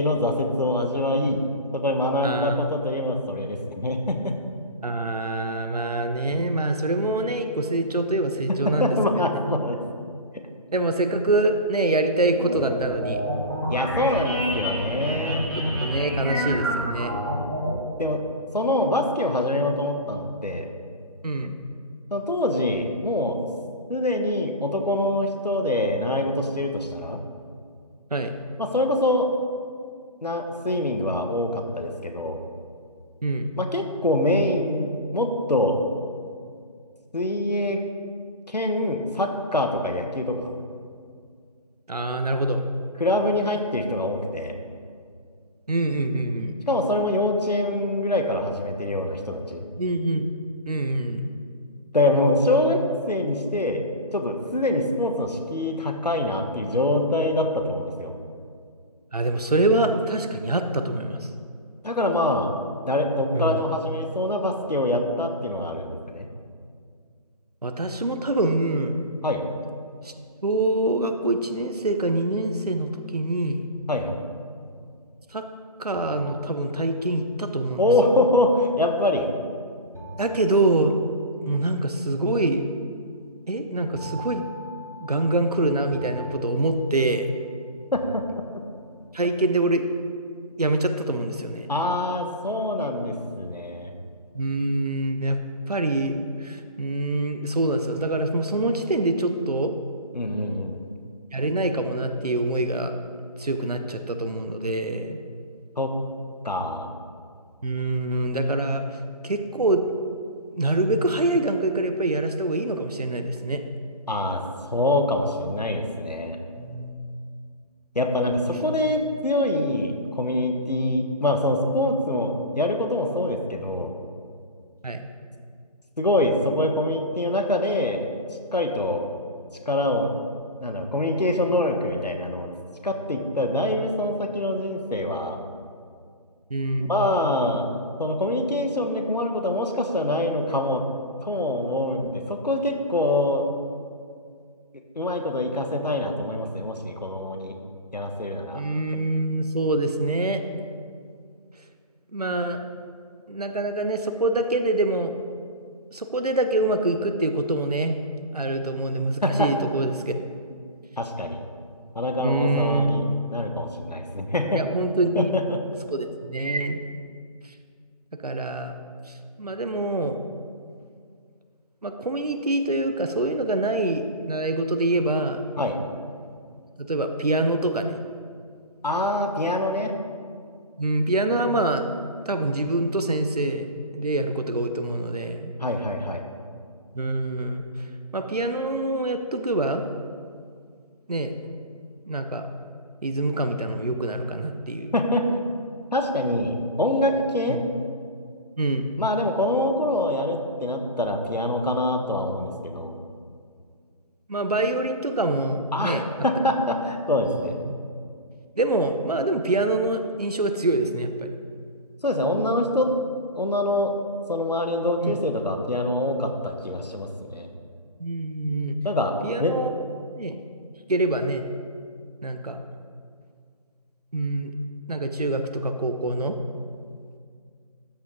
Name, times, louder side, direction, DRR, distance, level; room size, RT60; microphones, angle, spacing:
voice 1, 0.0-1.4 1.7-4.4 8.6-9.8 13.7-15.4 18.0-18.2 18.5-20.7 22.1-23.5 23.9-27.2 28.6-29.3 30.2-32.4 33.6-35.8 37.1-37.8 38.5-40.5 43.0-44.5 46.7-49.6 51.9-53.8 54.1-58.2 61.8-62.5 62.8-66.3 69.2-69.5 73.9-74.2 77.8-79.3 87.9-88.4 91.7-93.9 100.1-100.8 105.8-105.9 106.4-106.9 114.1-114.4 114.7-116.4 117.9-123.9 126.0-128.0 128.5-129.0 129.7-130.1 130.6-132.5 132.8-135.4 136.8-137.7 138.0-140.8 141.2-143.4 144.9-147.5 147.9-148.6 159.2-159.5 161.0-161.4 161.9-163.0 163.3-164.6 165.1-165.6 175.6-175.8 178.8-179.9 185.6-186.2 194.9-195.3 195.9-197.6 199.0-203.0 205.7-207.6 212.0-212.9 213.3-213.9 214.3-217.5 218.8-219.6, left 1 dB, 85° left, 5 dB, 1.3 m, -24 dB
voice 2, 2.2-2.7 4.8-9.6 10.7-13.2 15.6-17.1 21.2-21.5 28.1-28.3 33.2-33.5 41.9-42.6 45.7-46.5 49.8-50.3 50.7-51.3 59.1-61.3 63.3-63.6 67.6-69.0 70.0-70.1 70.4-73.7 75.3-75.5 75.8-77.9 80.2-80.9 81.5-82.7 83.5-84.4 85.0-87.3 89.1-89.8 90.6-91.7 94.3-95.4 95.7-99.7 101.3-102.9 103.4-105.2 107.6-109.0 109.2-109.8 110.5-113.6 116.6-116.9 123.6-123.8 124.8-125.1 136.5-137.0 148.5-150.4 152.1-152.6 153.3-155.1 155.9-158.0 158.3-160.1 162.2-163.0 164.5-165.3 165.9-166.8 168.2-168.7 169.4-170.2 171.8-175.4 176.8-178.0 180.8-181.8 182.3-183.7 183.9-185.5 186.9-187.6 188.1-189.8 191.1-191.3 192.1-192.4 193.0-194.9 197.5-197.6 198.6-198.9 204.3-206.0 207.3-207.7 208.6-211.3 215.0-215.2 218.0-218.8 219.2-219.7 220.2-220.4 220.9-221.5 222.2-222.6 224.1-224.5 224.9-226.4, right 2 dB, 70° right, 7 dB, 0.9 m, -25 dB
sound 1, 12.4-17.7, equal, 25° right, 2.3 m, -28 dB
sound 2, 76.0-77.2 79.9-81.6 83.9-87.5 87.9-88.9, right 1 dB, 55° left, 1.9 m, -42 dB
13.0 x 5.9 x 3.9 m, 2.1 s
figure-of-eight pair, 175°, 20 cm